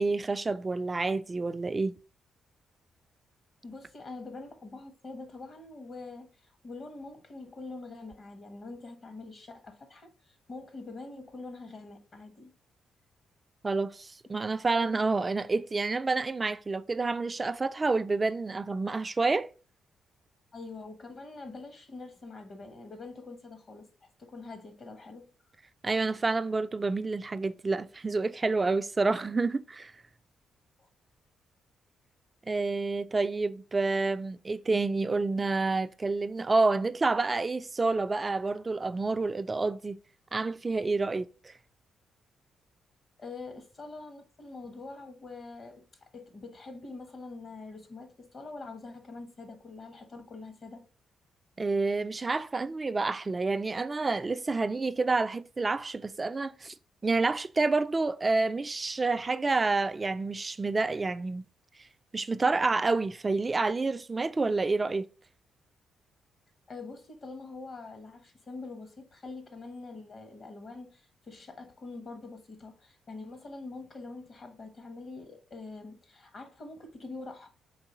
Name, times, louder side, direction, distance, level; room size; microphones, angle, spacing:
voice 1, 0.0-1.9 13.6-19.5 25.8-29.9 32.5-40.0 40.3-41.5 51.6-56.7 57.0-61.5 62.1-65.0, right 3 dB, 30° right, 0.3 m, -28 dB
voice 2, 3.6-12.5 14.8-14.9 20.5-25.3 30.8-30.9 43.2-45.8 46.1-50.8 66.7-77.5, left 3 dB, 50° left, 1.1 m, -44 dB
4.6 x 3.2 x 3.0 m
cardioid pair, 70°, 0 cm